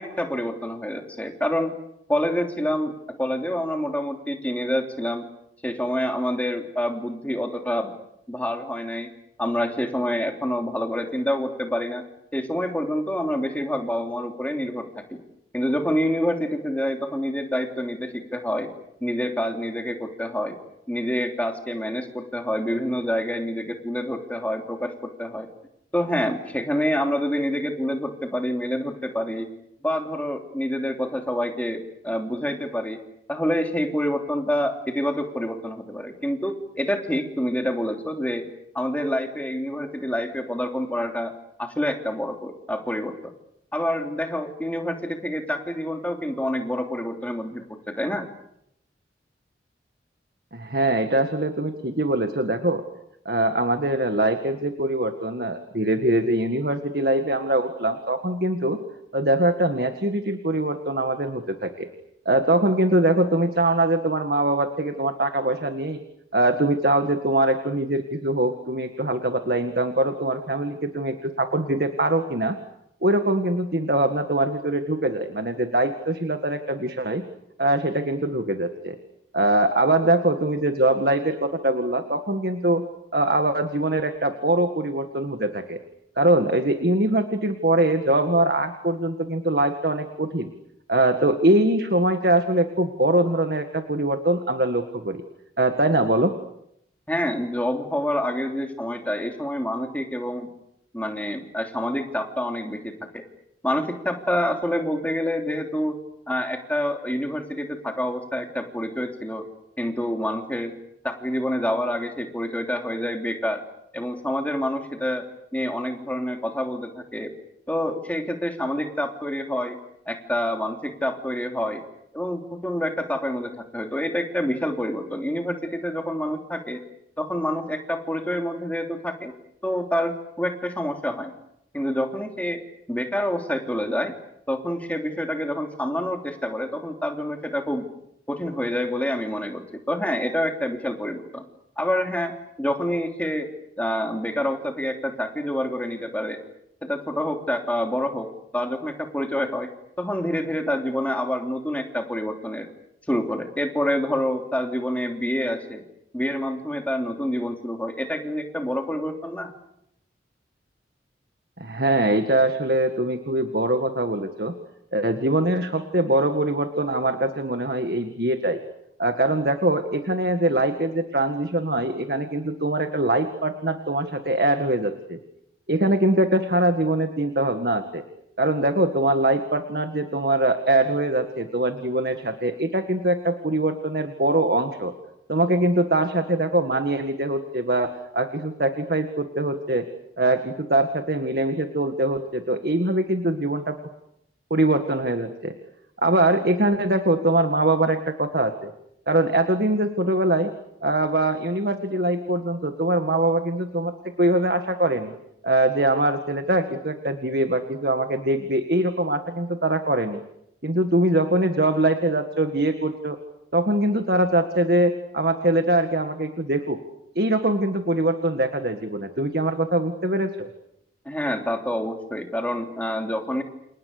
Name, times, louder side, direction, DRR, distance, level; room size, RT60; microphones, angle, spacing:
voice 1, 0.0-1.7 2.1-5.3 5.6-7.9 8.3-9.1 9.4-12.0 12.3-14.8 15.1-15.2 15.5-18.7 19.0-20.6 20.9-24.9 25.2-25.5 25.9-29.5 29.8-33.0 33.3-38.4 38.7-41.3 41.6-43.3 43.7-48.3 97.1-100.5 100.9-103.2 103.6-106.0 106.3-109.4 109.8-110.7 111.0-113.6 113.9-115.2 115.5-117.3 117.7-119.8 120.1-121.8 122.1-126.8 127.2-129.3 129.6-131.3 131.7-132.6 132.9-134.1 134.5-137.8 138.3-141.4 141.8-142.3 142.6-143.5 143.8-146.4 146.9-148.3 148.5-149.7 150.0-152.7 153.1-155.8 156.1-159.5 221.0-223.4, equal, 10° left, 3 dB, 3.2 m, -27 dB
voice 2, 50.5-52.8 53.3-58.8 59.1-61.9 62.3-66.0 66.3-72.6 73.0-77.2 77.6-79.0 79.3-82.8 83.1-85.8 86.2-90.5 90.9-95.2 95.6-96.3 161.6-164.5 164.9-168.6 169.0-175.2 175.7-178.0 178.4-184.9 185.3-189.9 190.2-193.8 194.5-195.5 196.0-198.7 199.1-200.5 200.8-203.9 204.2-205.1 205.4-210.2 210.6-213.2 213.5-216.8 217.2-220.5, right 1 dB, 60° right, 7 dB, 1.9 m, -22 dB
29.0 x 29.0 x 6.8 m, 0.78 s
head